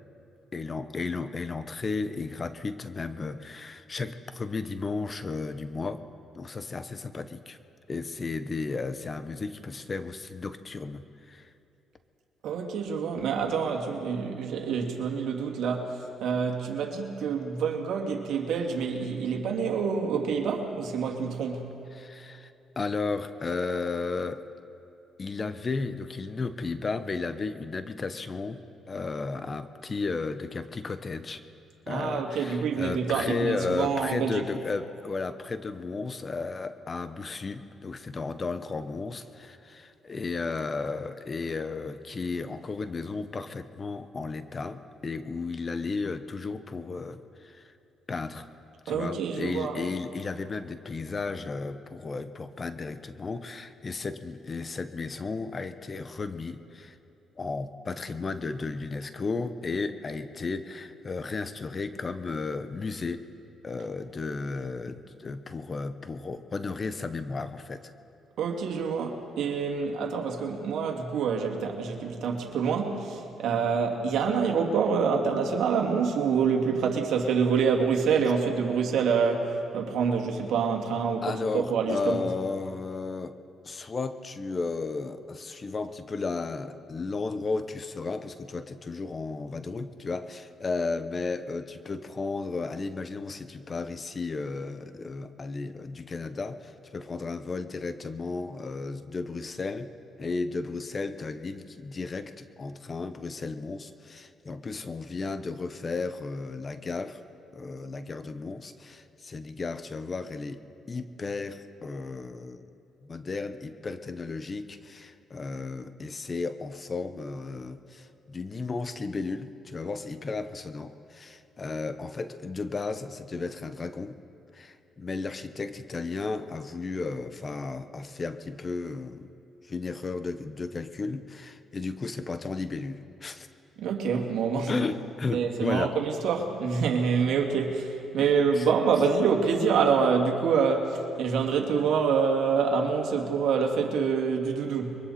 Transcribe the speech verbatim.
Et l'en- et l'en- et l'entrée est gratuite même euh, chaque premier dimanche euh, du mois. Donc ça, c'est assez sympathique. Et c'est des, euh, c'est un musée qui peut se faire aussi nocturne. Ok, je vois. Mais attends, tu, j'ai- tu m'as mis le doute là. Euh, tu m'as dit que Van Gogh était belge, mais il, il est pas né au- aux Pays-Bas? Ou c'est moi qui me trompe? Alors, euh, il avait, donc il est né aux Pays-Bas, mais il avait une habitation, euh, un petit, euh, donc un petit cottage, Ah, euh, ok, du coup, il venait euh, de temps, il près, venait euh, souvent en près de, de- Belgique. euh, voilà, près de Mons, euh, à Boussu, donc c'est dans, dans le Grand Mons, et, euh, et euh, qui est encore une maison parfaitement en l'état, et où il allait euh, toujours pour euh, peindre. Tu Ok, vois, je et il, et il, vois. il avait même des paysages euh, pour, euh, pour peindre directement. Et cette, et cette maison a été remise en patrimoine de, de l'UNESCO et a été euh, réinstaurée comme euh, musée euh, de, de- pour, euh, pour honorer sa mémoire, en fait. Ok, je vois. Et euh, attends, parce que moi, du coup, euh, j'habite un, j'habite un petit peu loin. Euh, Il y a un aéroport euh, international à Mons ou le plus pratique, ça serait de voler à Bruxelles et ensuite de Bruxelles euh, euh, prendre, je sais pas, un train ou quoi que ce soit pour Alors, aller jusqu'à Mons. euh, soit tu, euh, suivant un petit peu la, l'endroit où tu seras, parce que toi, tu es toujours en vadrouille, tu vois, euh, mais euh, tu peux prendre, allez, imaginons si tu pars ici, euh, euh, allez, euh, du Canada, tu peux prendre un vol directement euh, de Bruxelles, et de Bruxelles, tu as une ligne qui- directe en train, Bruxelles-Mons, et en plus, on vient de refaire euh, la gare, euh, la gare de Mons. C'est une gare, tu vas voir, elle est hyper euh, moderne, hyper technologique, euh, et c'est en forme euh, d'une immense libellule. Tu vas voir, c'est hyper impressionnant. Euh, en fait, de base, ça devait être un dragon, mais l'architecte italien a voulu, euh, enfin, a fait un petit peu euh, une erreur de, de calcul, et du coup, c'est parti en libellule. Ok, bon, bon, c'est c'est marrant comme Voilà. histoire, mais, mais ok. Mais euh, bon, bah vas-y, au plaisir. Alors, euh, du coup, euh, je viendrai te voir euh, à Mons pour euh, la fête euh, du doudou.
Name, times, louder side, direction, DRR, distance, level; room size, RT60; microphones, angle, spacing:
voice 1, 0.5-6.0 6.3-7.6 7.9-11.5 21.9-24.4 25.2-31.4 31.9-47.7 48.1-48.5 48.8-57.0 57.4-63.3 63.6-67.9 81.2-83.4 83.6-107.2 107.5-112.7 113.0-124.2 124.5-129.3 129.6-133.5 134.7-136.0 138.2-138.3 138.6-138.7, left 4 dB, 35° left, 11 dB, 1.0 m, -34 dB
voice 2, 12.4-21.7 31.9-34.4 48.9-49.8 68.4-82.3 133.8-134.8 135.3-145.0, right 6 dB, 75° right, 2 dB, 2.5 m, -26 dB
30.0 x 23.0 x 4.3 m, 2.9 s
cardioid pair, 90°, 0 cm